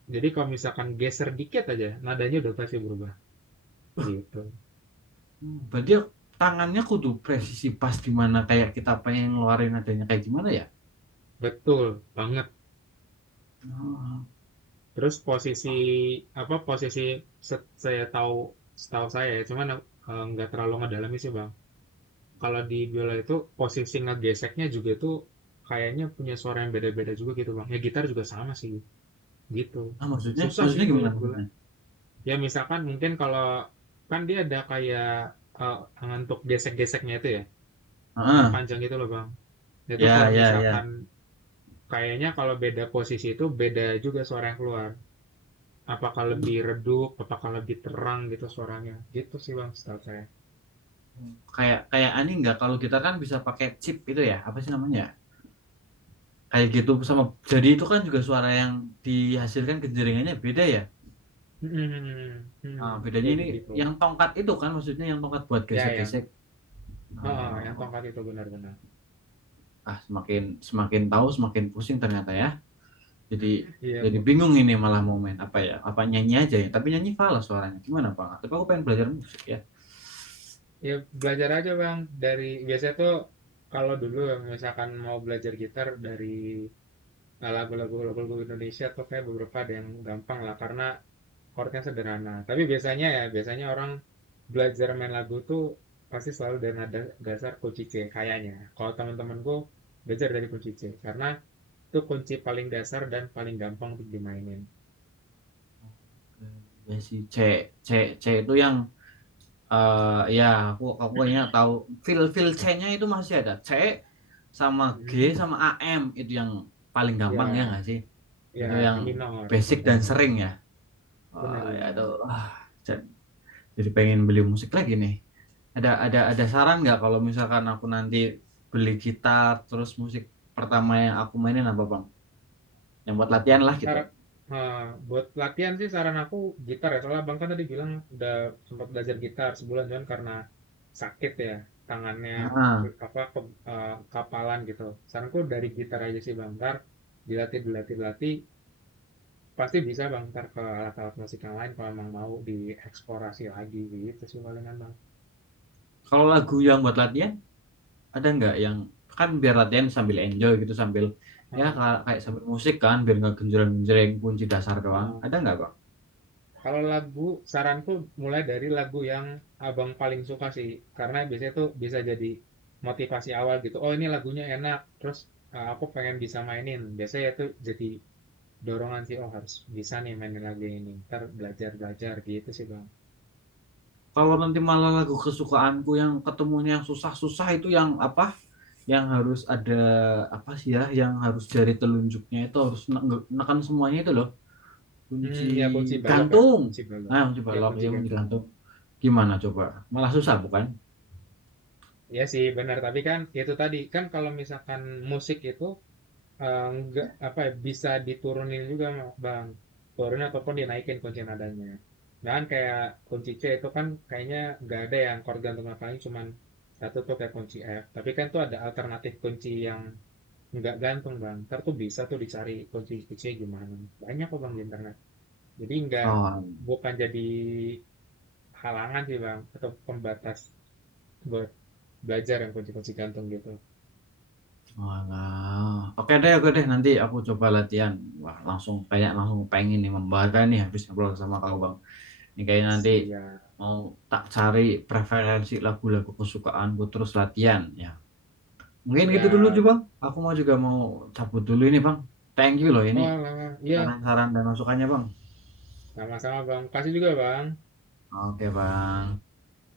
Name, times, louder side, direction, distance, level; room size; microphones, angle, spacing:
voice 1, 0.1-3.1 4.0-4.5 11.4-12.5 15.0-18.5 18.8-21.5 22.4-25.2 25.6-28.8 29.5-30.0 30.4-31.4 32.3-33.7 34.1-37.4 38.3-39.4 39.9-41.0 41.9-45.0 45.9-50.3 61.6-63.9 65.7-66.1 67.2-68.8 73.4-74.2 80.8-83.3 83.7-86.7 87.4-91.0 91.6-94.0 94.5-95.8 96.1-99.6 100.1-101.4 101.9-104.7 111.3-111.5 114.9-115.3 117.3-117.8 118.5-119.5 119.8-120.1 121.4-122.1 133.8-134.0 134.5-140.4 140.9-142.5 142.8-146.8 147.3-148.4 149.6-154.9 161.5-161.9 164.9-165.2 166.6-172.4 172.8-175.2 175.5-178.0 178.6-182.9 195.2-196.4 196.9-197.1 197.5-198.4 202.1-205.7 206.4-209.6 210.0-211.8 212.2-216.3 216.8-220.0 220.5-224.9 225.6-226.2 226.6-227.8 228.5-230.4 231.2-231.5 232.0-233.6 242.9-243.4 249.0-249.6 252.9-253.9 256.0-257.6, right 3 dB, 35° right, 0.7 m, -30 dB
voice 2, 5.4-6.1 6.4-10.6 13.6-14.2 30.0-31.4 38.2-38.6 40.0-40.8 46.3-46.5 51.2-55.1 56.5-60.8 62.8-65.8 66.1-66.2 67.1-67.9 69.9-72.5 73.3-73.6 74.0-79.6 80.0-80.5 106.4-106.6 106.9-108.9 109.7-114.0 114.5-116.7 116.9-118.0 118.6-119.2 119.5-120.5 121.3-123.1 123.8-125.2 125.8-128.4 128.7-130.2 130.6-132.1 133.1-134.0 142.4-142.9 156.1-157.4 158.1-158.9 159.2-161.1 161.6-165.7 166.6-166.7 184.2-188.3 188.9-194.3 195.1-196.7 197.1-198.5 199.0-200.8 226.0-226.7 234.8-243.0 243.6-247.9 248.9-252.0 252.4-253.1 253.8-255.1 258.1-259.2, right 2 dB, 65° right, 2.0 m, -23 dB
8.9 x 3.5 x 3.5 m
head